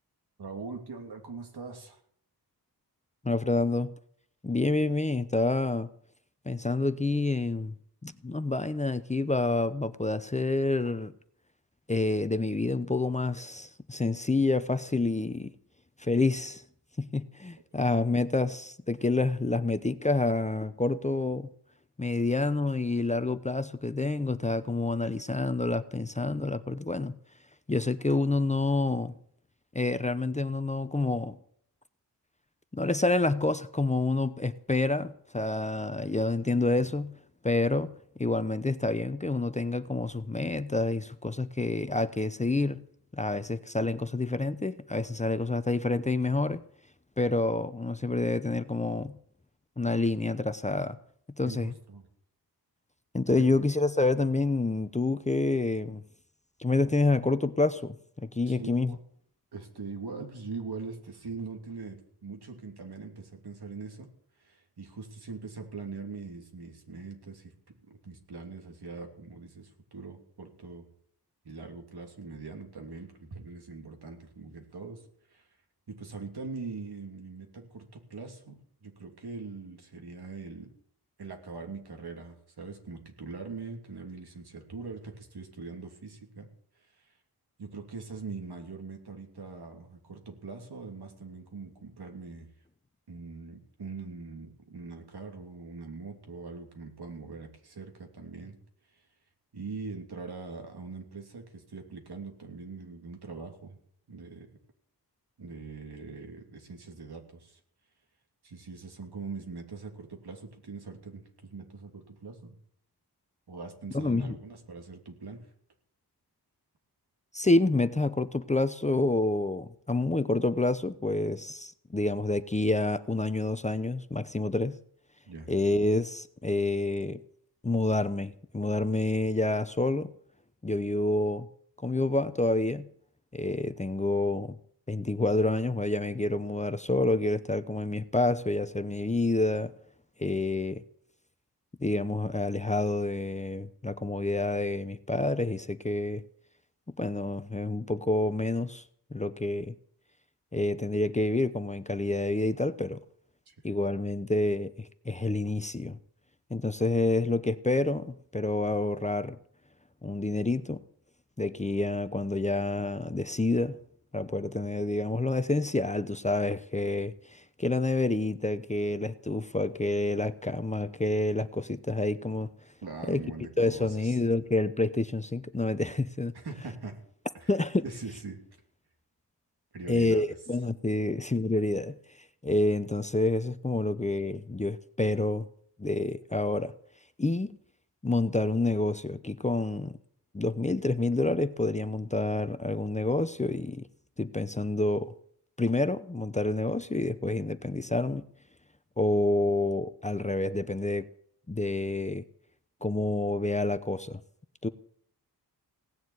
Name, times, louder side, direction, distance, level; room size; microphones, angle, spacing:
voice 1, 0.4-2.0 36.8-36.9 51.4-52.1 53.4-53.5 58.5-59.0 59.5-64.1 64.4-70.9 71.4-75.4 75.9-80.7 81.2-86.5 87.0-87.1 87.6-92.5 93.1-98.6 99.5-103.8 104.1-104.5 105.4-107.6 108.4-112.6 113.5-115.5 125.3-125.5 164.4-164.5 172.8-174.2 176.3-177.0 177.3-177.5 177.8-178.4 179.7-180.4, right 4 dB, 75° right, 3.0 m, -42 dB
voice 2, 3.2-3.9 4.4-5.9 6.5-7.7 8.0-11.1 11.9-15.5 16.0-16.6 17.0-21.5 22.0-27.2 27.7-29.1 29.7-31.4 32.7-37.2 37.4-42.8 43.1-46.6 47.2-49.2 49.8-51.0 51.4-51.7 53.1-56.0 56.6-59.0 113.9-114.4 117.3-124.8 125.5-127.2 127.6-130.1 130.6-131.5 131.8-132.9 133.3-134.6 134.9-139.7 140.2-140.8 141.8-146.2 147.0-148.8 149.1-149.7 150.5-153.0 153.6-156.0 156.5-159.4 160.0-160.8 161.4-163.8 164.1-172.5 173.1-173.2 173.6-176.3 177.5-177.8 179.9-185.5 185.8-186.7 187.2-187.6 188.0-190.0 190.3-193.8 194.2-195.1 195.6-198.2 199.0-201.1 201.5-202.2 202.8-204.2 204.6-204.7, left 2 dB, 20° left, 0.7 m, -28 dB
18.0 x 7.1 x 9.4 m
wide cardioid pair, 90°, 39 cm